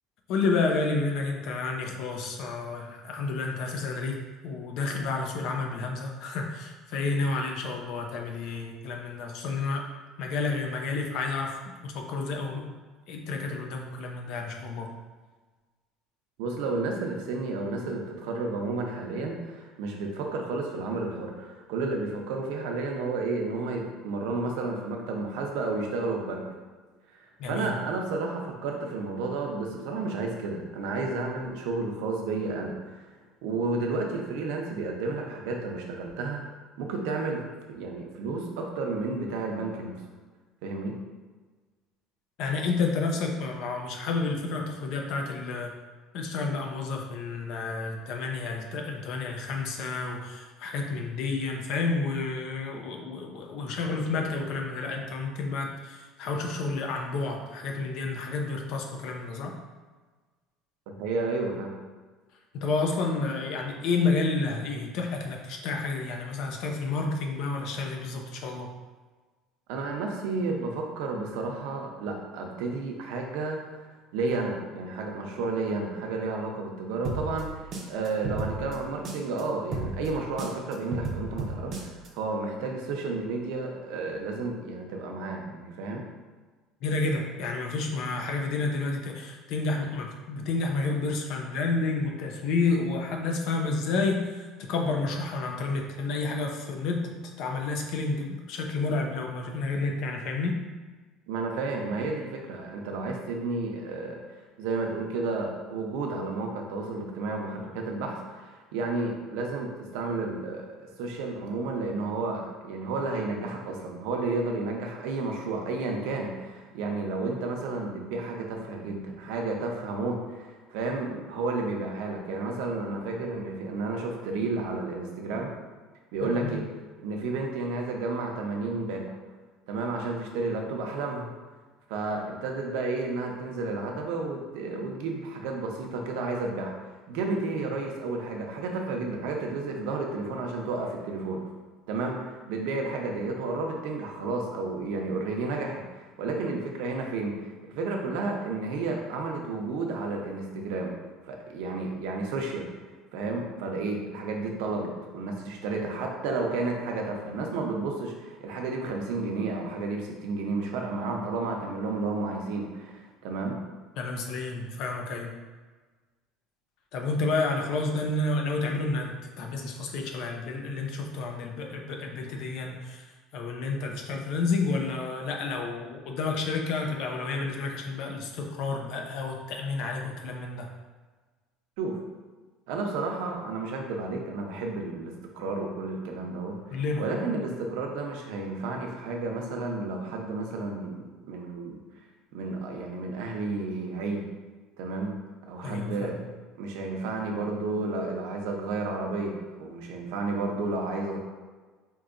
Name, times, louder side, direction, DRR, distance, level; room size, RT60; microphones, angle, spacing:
voice 1, 0.3-4.2 4.4-9.8 10.2-11.5 11.8-12.7 13.1-14.9 27.4-27.7 42.4-45.7 46.1-59.5 62.5-68.7 86.8-97.1 97.4-100.6 126.2-126.5 164.0-165.3 166.9-173.0 173.3-180.7 186.7-187.0 195.6-196.2, left 3 dB, 55° left, 2 dB, 0.5 m, -30 dB
voice 2, 16.4-26.4 27.5-33.1 33.4-36.4 36.8-37.4 37.7-39.9 40.6-40.9 60.9-61.7 69.7-73.9 74.1-86.0 101.3-104.2 104.6-125.5 126.1-126.6 127.0-129.0 129.7-131.3 131.9-136.7 137.1-141.4 141.9-147.4 147.7-151.0 151.3-152.7 153.1-163.6 181.8-182.0 182.7-191.8 192.3-194.3 194.8-195.1 195.5-196.2 196.6-201.2, right 3 dB, 80° right, 1 dB, 0.6 m, -32 dB
sound 1, 77.0-79.4 79.7-82.1, right 2 dB, 35° right, 0.6 m, -34 dB
4.5 x 2.8 x 2.5 m, 1.3 s
cardioid pair, 170°, 0 cm